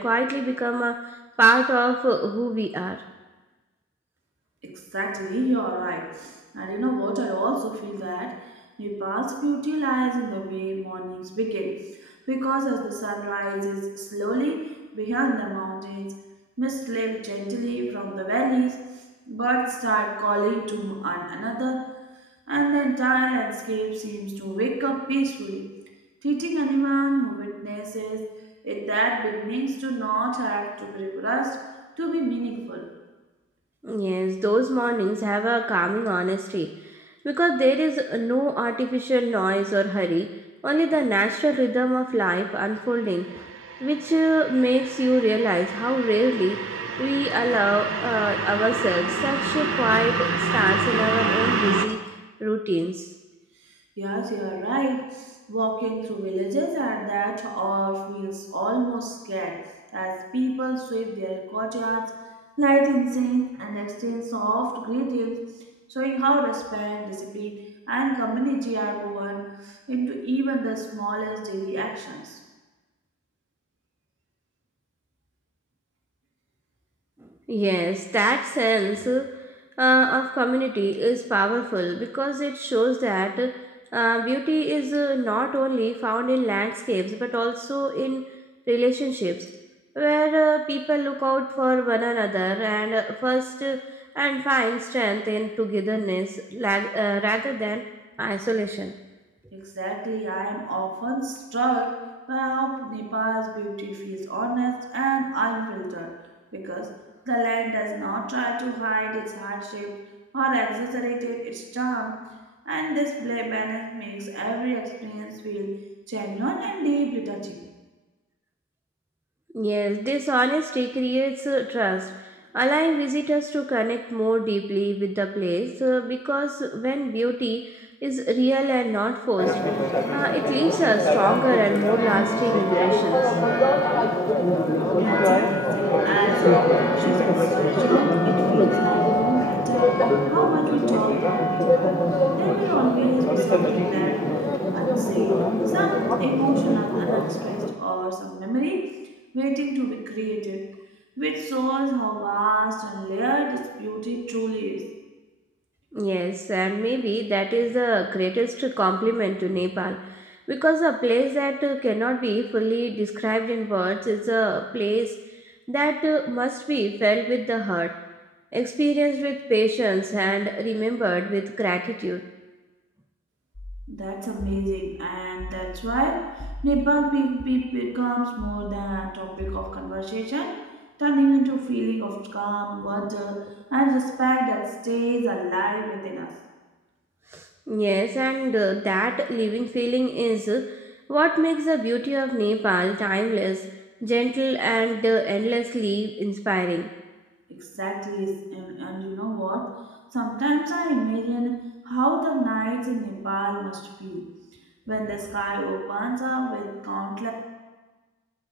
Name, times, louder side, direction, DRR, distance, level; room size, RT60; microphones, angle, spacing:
voice 1, 0.0-3.0 33.8-40.3 40.6-43.5 43.8-52.0 52.4-53.1 77.5-79.4 79.8-83.6 83.9-88.3 88.7-89.5 90.0-97.8 98.2-98.9 119.5-133.4 155.9-165.1 165.4-167.9 168.5-172.2 187.3-193.7 194.0-196.9, right 1 dB, 10° right, 5 dB, 0.5 m, -24 dB
voice 2, 4.6-8.4 8.8-11.7 12.0-14.6 14.9-16.1 16.6-18.8 19.3-21.8 22.5-25.7 26.2-28.2 28.6-31.6 32.0-32.9 54.0-59.6 59.9-62.1 62.6-65.4 65.9-67.6 67.9-72.4 99.5-101.9 102.3-106.1 106.5-106.9 107.3-109.9 110.3-112.2 112.7-115.7 116.1-117.6 135.0-139.9 140.3-142.0 142.4-144.2 144.7-145.4 145.7-148.8 149.3-150.6 151.2-154.8 173.9-180.5 181.0-183.4 183.7-186.3 197.7-199.7 200.1-201.6 201.9-204.2 204.9-207.3, right 2 dB, 65° right, 1 dB, 2.2 m, -26 dB
sound 1, 42.7-51.9, right 4 dB, 85° right, 0.8 m, -27 dB
Church bell, 129.4-147.7, left 1 dB, 15° left, 1.0 m, -22 dB
sound 2, 173.5-177.5 178.4-179.7, left 1 dB, 70° left, 1.6 m, -38 dB
13.0 x 11.0 x 4.9 m, 1.2 s
head